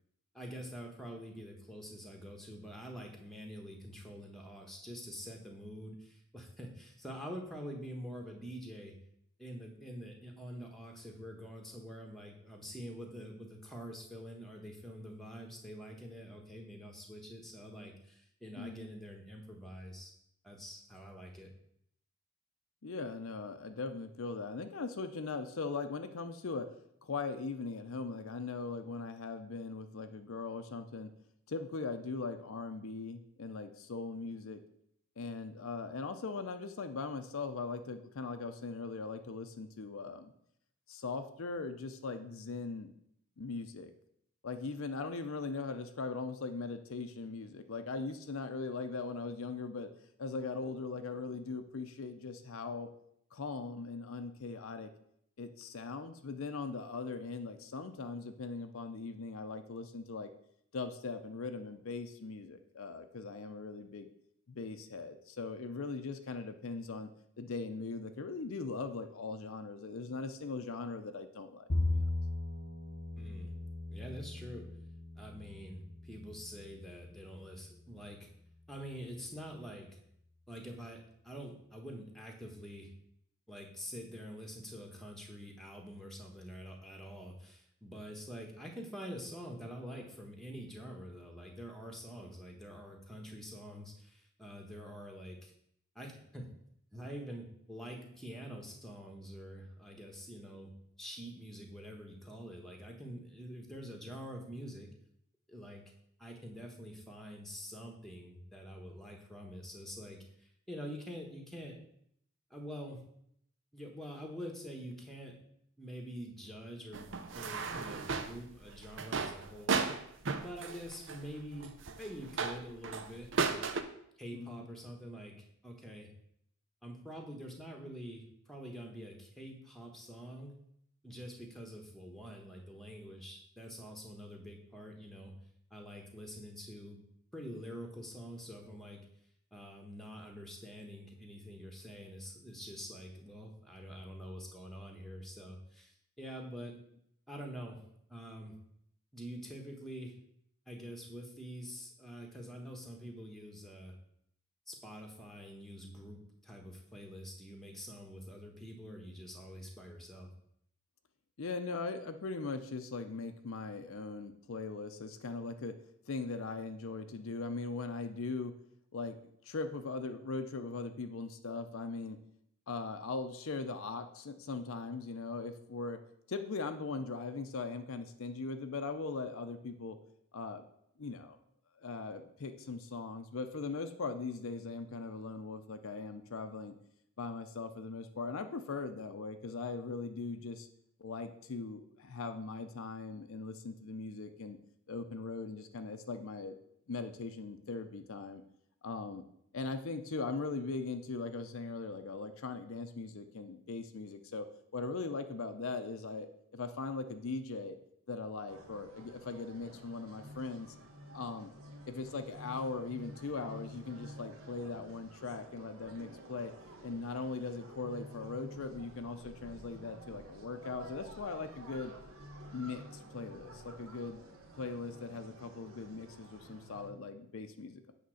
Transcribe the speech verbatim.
I guess that would probably be the closest I go to, but I like manually controlling the aux just to set the mood. So I would probably be more of a D J in the in the in, on the aux if we're going somewhere. I'm like I'm seeing what the what the car is feeling. Are they feeling the vibes? They liking it? Okay, maybe I'll switch it. So like you know, I get in there and improvise. That's how I like it. Yeah, no, I definitely feel that. I think I'm switching up. So like when it comes to a quiet evening at home, like I know like when I have been with like a girl or something, typically I do like R and B and like soul music. And uh and also when I'm just like by myself, I like to kind of like I was saying earlier, I like to listen to um softer or just like Zen music. Like even I don't even really know how to describe it, almost like meditation music. Like I used to not really like that when I was younger, but as I got older, like I really do appreciate just how calm and unchaotic it sounds. But then on the other end, like sometimes depending upon the evening, I like to listen to like dubstep and rhythm and bass music because I am a really big bass head. So it really just kind of depends on the day and mood. Like I really do love like all genres. Like there's not a single genre that I don't like, to be honest. Mm, yeah, that's true. I mean, people say that they don't listen. Like, I mean, it's not like like if I I don't I wouldn't actively like sit there and listen to a country album or something at, at all. But it's like I can find a song that I like from any genre though. Like there are songs, like there are country songs, uh, there are like I I even like piano songs or I guess you know sheet music, whatever you call it. Like I can if there's a genre of music, like I can definitely find something that I would like from it. So it's like you know you can't you can't uh, well. Yeah, well, I would say you can't maybe judge or, or, or group a genre as a whole, but I guess maybe maybe you could a little bit K-pop or something like okay, I'm probably there's not really probably gonna be a K-pop song just because of well one like the language. That's also another big part. You know, I like listening to pretty lyrical songs, so if I'm like um, not understanding anything you're saying. It's it's just like, well, I don't I don't know what's going on here. So yeah, but I don't know. Um, do you typically, I guess, with these? Because I know some people use uh, Spotify and use group type of playlists. Do you make some with other people, or are you just always by yourself? Yeah, no, I, I pretty much just like make my own playlist. It's kind of like a thing that I enjoy to do. I mean, when I do like trip with other road trip with other people and stuff, I mean, uh, I'll share the aux sometimes. You know, if we're typically I'm the one driving, so I am kind of stingy with it, but I will let other people, uh, you know, uh, pick some songs. But for the most part, these days I am kind of a lone wolf. Like I am traveling by myself for the most part, and I prefer it that way because I really do just like to have my time and listen to the music and the open road and just kind of it's like my meditation therapy time. Um, and I think too, I'm really big into, like I was saying earlier, like electronic dance music and bass music. So what I really like about that is I, if I find like a D J that I like, or if I get a mix from one of my friends, um, if it's like an hour or even two hours, you can just like play that one track and let that mix play. And not only does it correlate for a road trip, but you can also translate that to like a workout. So that's why I like a good mix playlist, like a good playlist that has a couple of good mixes with some solid like bass music.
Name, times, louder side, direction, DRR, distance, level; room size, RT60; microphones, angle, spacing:
voice 1, 0.3-8.9 9.4-20.1 20.4-21.5 73.2-73.5 73.9-74.7 75.1-78.3 78.7-80.0 80.5-82.9 83.5-95.5 95.9-96.5 96.9-100.7 101.0-104.9 105.5-105.8 106.2-111.8 112.5-113.0 113.7-115.3 115.8-117.1 117.3-119.9 120.4-123.6 124.2-126.1 126.8-130.6 131.0-135.3 135.7-137.0 137.3-139.0 139.5-146.8 147.3-147.8 148.1-148.6 149.1-150.1 150.7-153.9 154.7-160.3, equal, ahead, 1 dB, 1.1 m, -46 dB
voice 2, 18.5-18.9 22.8-26.7 27.0-31.1 31.5-34.6 35.2-40.3 40.9-42.9 43.4-43.9 44.4-49.9 50.2-52.9 53.3-54.9 55.4-60.3 60.7-64.1 64.5-67.1 67.4-72.0 124.3-124.6 161.4-165.8 166.1-168.5 168.9-169.2 169.4-172.2 172.7-176.0 176.3-180.0 180.3-180.6 181.0-181.4 181.8-186.7 187.2-190.7 191.0-194.6 194.9-196.6 196.9-198.4 198.8-199.2 199.5-204.5 204.7-207.8 208.1-210.7 211.1-211.5 211.9-216.5 216.8-221.9 222.5-224.2 224.6-227.9, left 4 dB, 70° left, 8 dB, 0.5 m, -40 dB
Bowed string instrument, 71.7-78.0, left 2 dB, 35° left, 0.8 m, -38 dB
sound 1, 116.9-123.8, right 4 dB, 55° right, 0.6 m, -35 dB
sound 2, 208.5-226.9, equal, 70° right, 1.4 m, -51 dB
8.2 x 3.6 x 6.3 m, 0.71 s
head